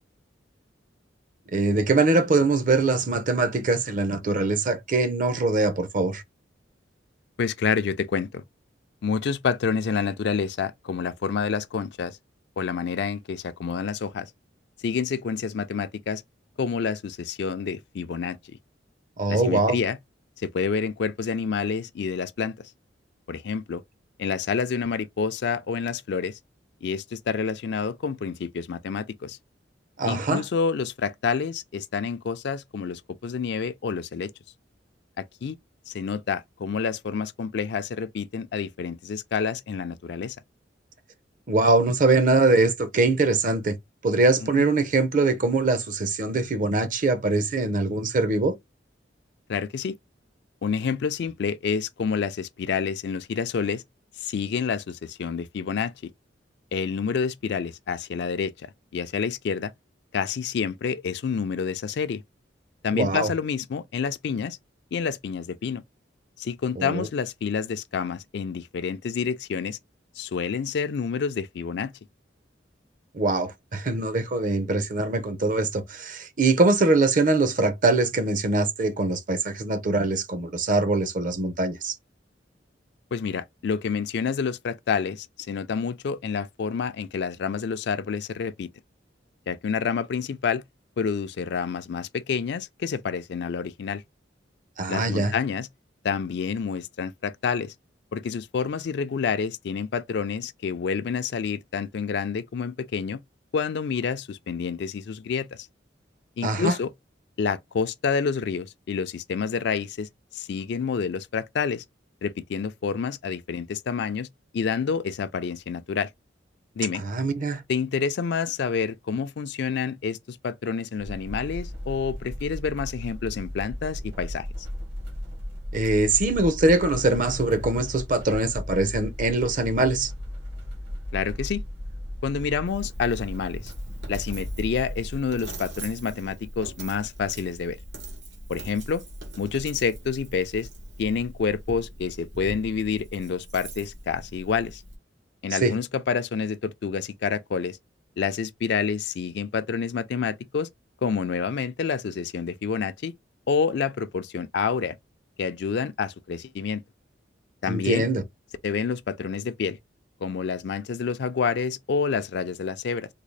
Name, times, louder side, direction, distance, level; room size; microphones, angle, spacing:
voice 1, 1.5-6.2 19.2-19.8 30.0-30.4 41.5-43.8 44.0-48.5 62.9-63.3 66.8-67.1 73.1-81.9 94.8-95.3 106.4-106.8 117.0-117.6 125.7-130.1 145.6-145.7 157.7-158.2, right 2 dB, 45° right, 0.6 m, -23 dB
voice 2, 7.4-8.4 9.0-12.2 12.6-14.3 14.8-16.2 16.6-18.6 19.3-20.0 20.4-22.7 23.3-23.8 24.2-26.4 26.8-29.4 30.1-34.3 35.2-35.6 35.9-40.4 44.6-44.7 49.5-50.0 50.6-53.8 54.2-56.1 56.7-58.5 58.9-59.7 60.1-62.2 62.8-64.6 64.9-65.8 66.4-69.8 70.2-71.9 83.1-88.7 89.5-90.6 91.0-94.0 94.9-95.7 96.0-97.7 98.1-103.2 103.5-105.5 106.4-106.9 107.4-110.1 110.3-111.8 112.2-114.3 114.5-116.1 116.8-117.0 117.7-124.5 131.1-131.6 132.2-133.7 134.1-137.8 138.5-139.0 139.4-140.7 141.0-144.8 145.4-147.8 148.2-150.7 151.0-153.1 153.5-155.0 155.4-156.8 157.6-158.1 158.6-159.8 160.2-163.1, left 6 dB, 65° left, 0.4 m, -28 dB
sound 1, 121.0-135.2, left 1 dB, 65° right, 1.4 m, -36 dB
Coin (dropping), 132.7-145.0, right 1 dB, 85° right, 1.3 m, -41 dB
3.7 x 2.3 x 3.2 m
head